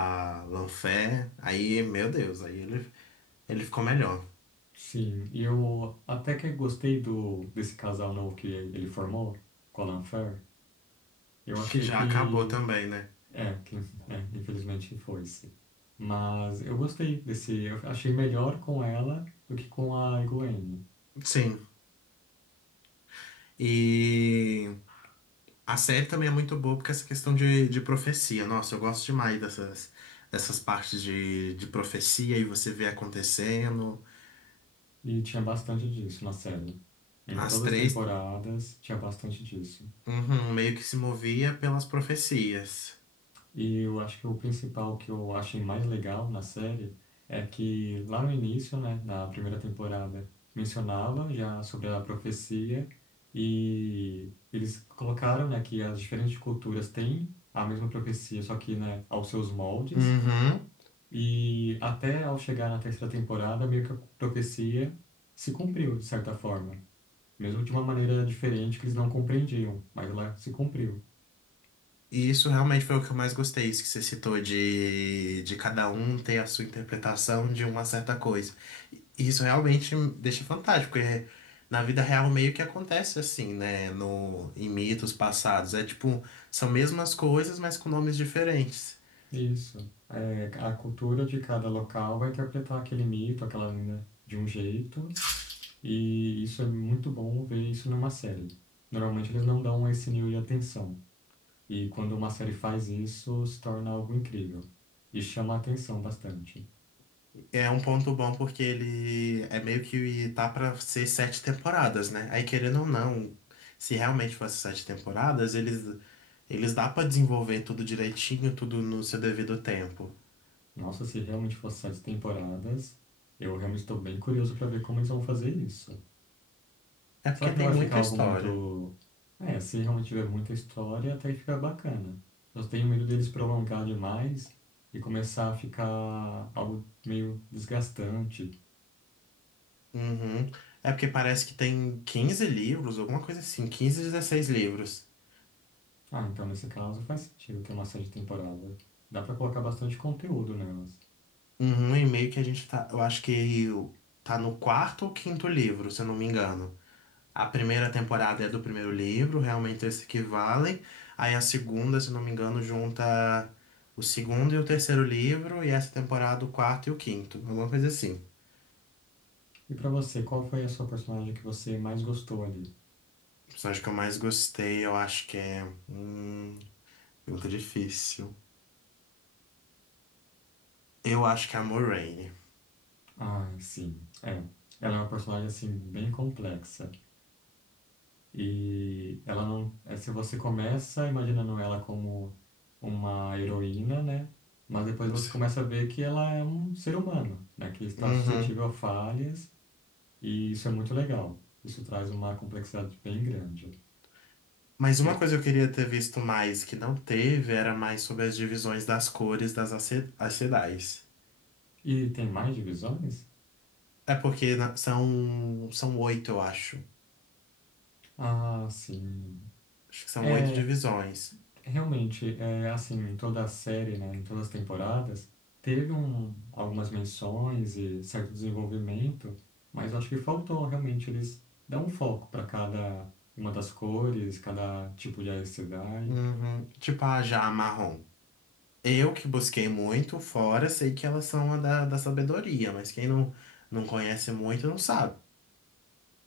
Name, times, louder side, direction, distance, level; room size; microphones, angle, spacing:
voice 1, 0.0-3.1 3.5-4.2 11.6-13.0 21.2-21.6 23.1-24.8 25.7-34.3 37.3-37.9 40.1-42.9 59.9-60.6 72.1-78.9 79.2-88.9 107.3-113.3 113.6-116.0 116.5-120.1 127.2-128.5 139.9-145.0 151.6-153.9 154.3-156.7 157.4-163.5 164.0-168.2 173.5-176.6 177.3-178.3 181.0-182.3 195.1-195.3 198.0-198.5 204.8-211.0 214.1-216.8 219.9-221.3 236.1-238.0 238.8-245.1, left 5 dB, 85° left, 0.4 m, -29 dB
voice 2, 4.7-9.4 9.7-10.4 11.5-12.5 13.3-15.4 16.0-20.8 35.0-36.8 37.3-39.9 43.5-46.9 47.3-50.3 50.5-52.9 53.3-57.3 57.5-60.1 61.1-64.9 65.4-66.8 67.4-71.0 89.3-95.2 95.8-98.5 98.9-101.0 101.7-104.6 105.1-106.6 120.8-122.9 123.4-126.0 127.4-128.9 129.4-132.2 132.5-134.5 134.9-138.5 146.1-148.7 149.1-150.9 169.7-172.7 183.2-184.5 184.8-186.9 188.3-192.3 192.8-194.3 194.7-199.4 200.2-201.4 201.6-203.7 205.0-205.2 211.8-213.2 218.2-219.5 220.2-220.6 221.6-225.2 225.6-229.4 229.7-231.3 231.7-233.1 233.4-236.1, left 1 dB, 40° left, 0.7 m, -32 dB
sound 1, 95.1-95.7 96.0-96.1, left 1 dB, 15° left, 1.3 m, -34 dB
2.5 x 2.4 x 2.3 m
head